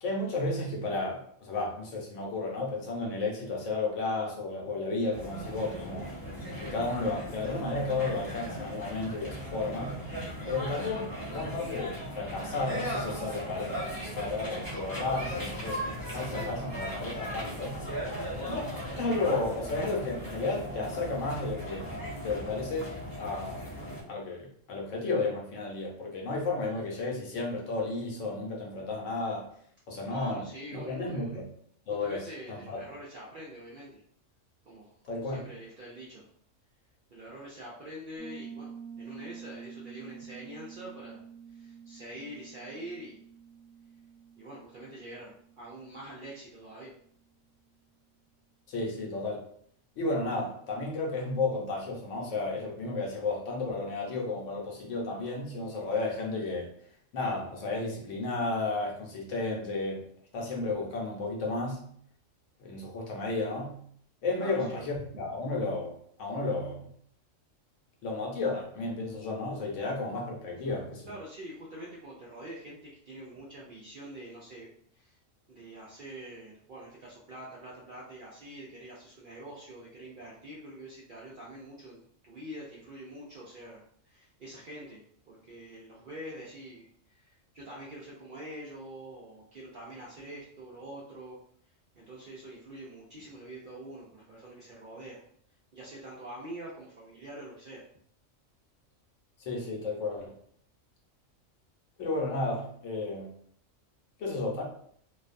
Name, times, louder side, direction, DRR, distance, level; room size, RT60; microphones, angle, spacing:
voice 1, 0.0-6.1 6.6-10.0 10.4-13.7 14.1-17.8 18.4-18.6 19.0-21.9 22.2-22.9 23.2-23.6 24.1-29.5 29.9-31.4 31.9-32.8 35.1-35.5 48.7-49.4 50.0-56.7 57.1-60.0 60.3-61.9 62.6-63.8 64.2-66.9 68.0-71.1 99.4-100.3 102.0-103.3 104.2-104.6, left 3 dB, 75° left, -1 dB, 1.0 m, -33 dB
sound 1, 5.1-24.0, equal, 25° left, 0.5 m, -38 dB
voice 2, 30.1-31.4 32.0-34.0 34.7-36.3 37.1-41.2 41.5-43.2 44.4-46.9 64.4-64.9 71.0-72.8 73.0-74.7 74.9-75.2 75.5-91.4 92.0-95.2 95.7-97.8, right 1 dB, 60° right, -5 dB, 0.5 m, -45 dB
Piano, 38.2-46.7, right 7 dB, 25° right, 1.0 m, -48 dB
2.5 x 2.2 x 2.5 m, 0.63 s
omnidirectional pair, 1.3 m